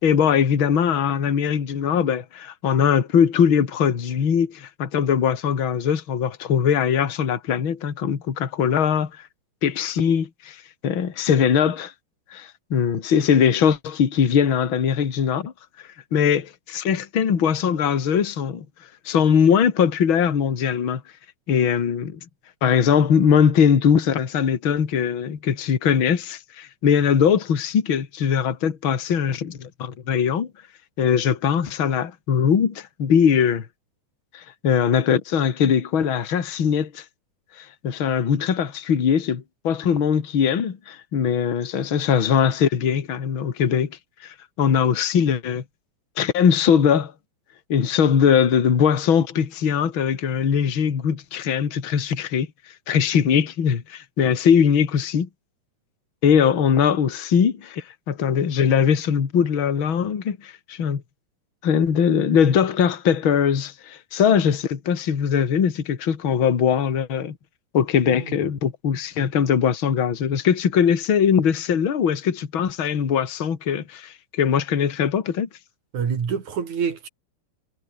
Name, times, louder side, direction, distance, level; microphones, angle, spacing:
voice 1, 0.0-9.1 9.6-11.9 12.3-15.5 16.1-18.6 19.1-21.0 21.5-22.2 22.6-30.5 31.0-33.7 34.3-37.0 37.6-45.6 46.2-47.1 47.7-52.5 52.9-55.3 56.2-61.0 61.6-67.4 67.7-75.5, left 7 dB, 40° left, 2.7 m, -21 dB
voice 2, 75.9-77.1, right 6 dB, 60° right, 4.4 m, -26 dB
omnidirectional pair, 3.9 m